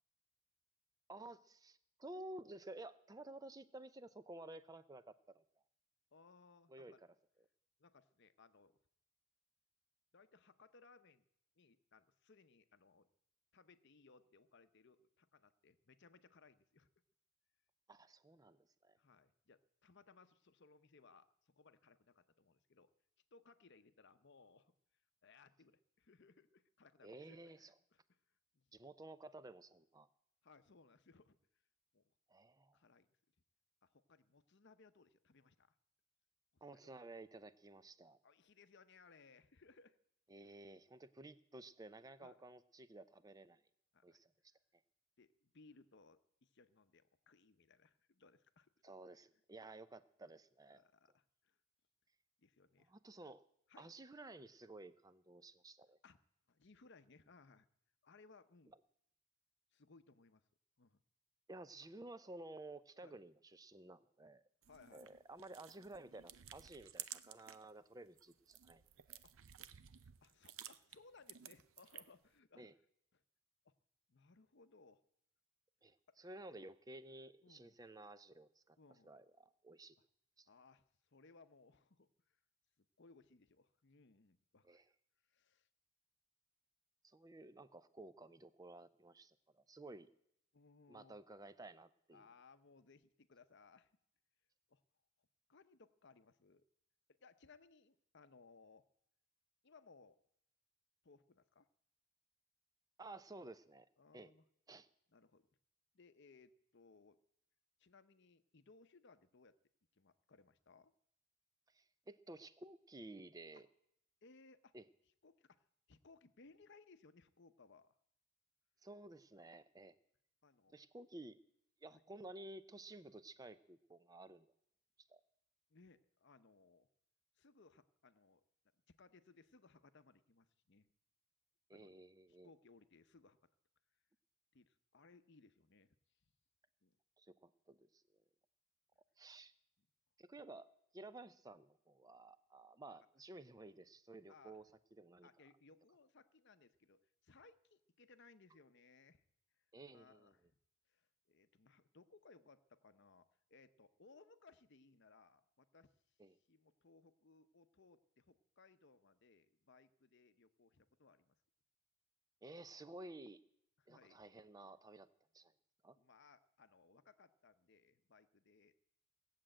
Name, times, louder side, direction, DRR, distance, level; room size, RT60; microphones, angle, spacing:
voice 1, 1.1-5.4 6.7-6.9 17.9-19.0 27.0-27.7 28.7-30.1 32.3-32.8 36.6-38.2 40.3-43.6 44.0-44.3 48.8-50.8 52.9-53.4 53.8-56.0 61.5-64.4 64.9-68.8 69.1-69.2 72.6-72.7 75.8-78.8 79.0-80.0 80.4-80.5 84.6-84.9 87.0-90.1 90.9-92.2 103.0-103.9 104.1-104.3 104.7-104.9 111.7-113.7 114.7-114.9 118.8-120.0 120.7-121.4 121.8-124.5 125.1-125.2 131.7-132.5 137.2-138.0 139.2-139.5 140.2-140.7 140.9-144.7 144.9-145.3 149.7-150.3 156.2-156.4 162.4-163.4 163.9-165.1 165.3-165.5 165.8-166.0, right 2 dB, 15° right, 14 dB, 0.5 m, -54 dB
voice 2, 6.1-7.0 7.8-8.8 10.1-11.2 11.6-13.1 13.5-16.9 19.0-22.9 23.3-24.7 25.2-28.2 28.5-28.7 30.4-31.4 31.9-32.0 32.7-33.1 33.8-35.8 36.5-36.9 38.2-40.0 42.2-42.4 43.9-44.2 45.2-48.7 50.7-51.6 52.4-52.9 53.7-53.9 56.0-56.2 56.5-57.7 58.0-58.8 59.7-60.4 60.8-61.0 63.0-63.1 64.7-65.1 69.2-69.3 70.0-72.7 73.1-73.2 73.6-73.7 74.1-75.0 76.1-76.2 77.4-77.8 78.8-79.1 80.5-82.4 82.8-84.8 85.3-85.7 90.5-91.2 92.1-93.9 94.7-94.8 95.5-96.6 97.2-98.8 99.6-100.2 101.0-101.7 104.0-104.4 105.1-105.5 105.9-107.2 107.8-109.6 109.9-110.9 113.5-113.6 114.2-114.7 115.2-118.0 120.4-120.7 121.9-122.0 125.7-126.9 127.4-128.4 129.0-130.9 131.7-131.9 132.3-133.4 134.5-136.0 136.8-137.0 144.3-144.6 145.2-149.2 149.5-149.6 149.9-150.5 150.9-155.9 156.5-161.4 163.8-164.2 166.0-168.9, left 4 dB, 50° left, 12 dB, 0.7 m, -65 dB
sound 1, 64.6-67.7 68.1-72.3, right 11 dB, 65° right, 0.6 m, -55 dB
17.5 x 7.6 x 8.8 m, 0.74 s
head